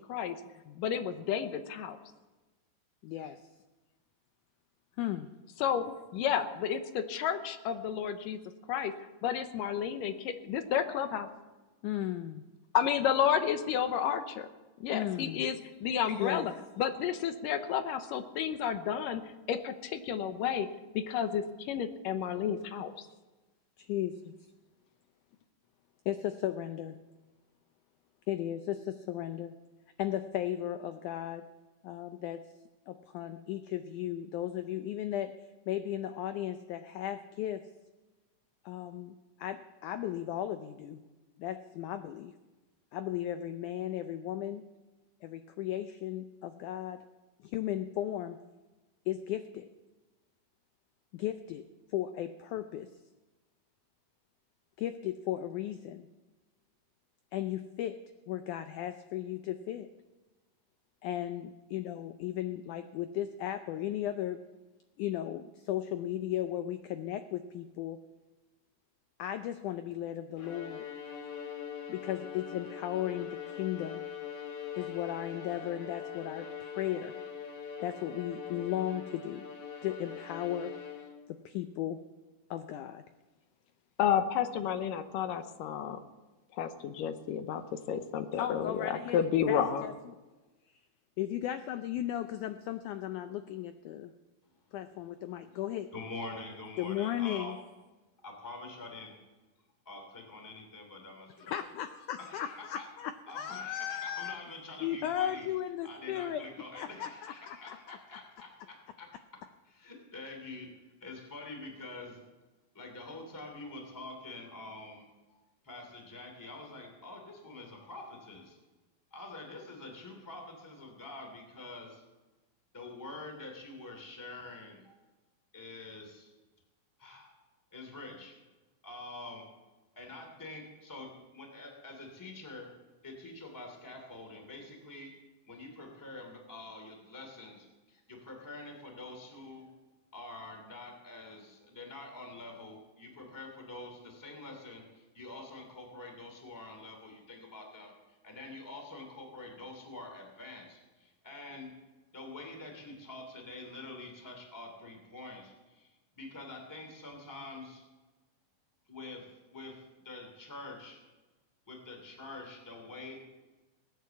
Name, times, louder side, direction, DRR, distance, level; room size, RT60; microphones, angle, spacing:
voice 1, 0.8-2.0 5.6-5.9 6.1-8.4 8.7-8.9 9.2-11.3 12.7-14.5 14.8-19.2 19.5-20.7 20.9-22.9 84.0-86.0 86.6-89.9, left 8 dB, 75° left, 9 dB, 2.3 m, -31 dB
voice 2, 3.0-3.4 5.0-5.3 5.9-6.0 11.8-12.4 14.9-15.5 16.1-16.6 23.8-24.3 26.1-27.0 28.3-29.5 30.0-31.4 31.8-32.4 32.9-35.3 35.7-37.6 38.7-41.0 41.4-42.3 42.9-44.6 45.2-47.0 47.4-48.4 49.1-49.7 51.1-51.6 51.9-52.9 54.8-56.1 57.3-58.0 58.3-59.9 61.0-64.4 65.0-68.0 69.2-70.8 71.9-74.0 74.8-77.1 77.8-79.5 79.8-80.7 81.5-82.0 82.5-83.0 88.4-89.2 89.5-90.2 91.2-94.1 94.7-95.9 96.8-97.6 101.5-104.3 104.8-106.4 106.8-108.0, left 12 dB, 90° left, 9 dB, 1.7 m, -36 dB
Bowed string instrument, 70.4-81.4, left 7 dB, 55° left, 2.7 m, -43 dB
voice 3, 95.9-97.6 98.2-99.1 99.8-101.6 102.2-102.9 103.3-105.5 105.8-109.1 109.6-110.7 111.0-112.2 112.7-115.0 115.3-118.6 119.1-122.0 122.7-124.9 125.5-126.3 127.0-127.3 127.7-128.4 128.8-129.4 129.9-132.7 133.0-135.1 135.5-139.7 140.1-151.7 152.1-157.8 158.9-161.0 161.7-163.2, left 2 dB, 5° left, 3 dB, 2.1 m, -46 dB
19.0 x 9.3 x 7.1 m, 1.2 s
omnidirectional pair, 4.3 m